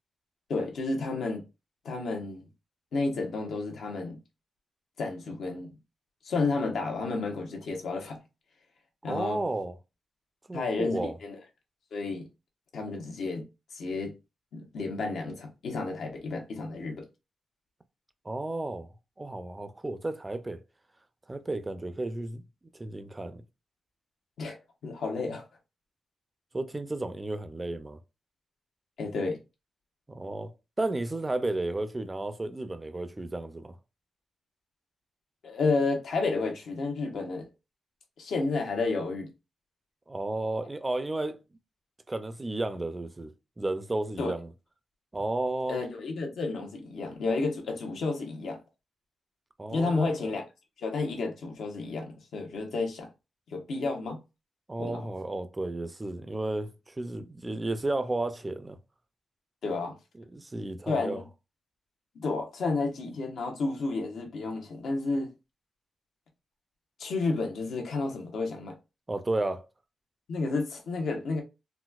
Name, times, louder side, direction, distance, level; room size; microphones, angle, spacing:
voice 1, 0.5-1.4 1.8-2.4 2.9-4.2 5.0-5.7 6.2-8.2 9.0-9.4 10.5-11.3 11.9-12.3 12.7-13.4 13.7-14.1 14.5-17.0 24.4-25.4 29.0-29.4 35.4-37.5 38.2-39.3 44.2-44.3 45.7-48.6 49.7-50.4 50.8-53.1 53.5-54.2 54.8-55.1 59.6-59.9 60.9-61.2 62.1-65.3 67.0-68.7 70.3-71.4, left 3 dB, 85° left, 0.9 m, -31 dB
voice 2, 9.0-9.7 10.5-11.2 18.2-18.9 19.2-20.6 21.3-22.4 22.8-23.4 26.5-28.0 30.1-33.8 40.1-41.4 42.1-44.5 45.1-45.8 49.6-50.1 54.7-58.8 60.2-61.2 69.1-69.7, right 2 dB, 15° right, 0.3 m, -33 dB
3.9 x 2.3 x 2.3 m
wide cardioid pair, 155°, 0 cm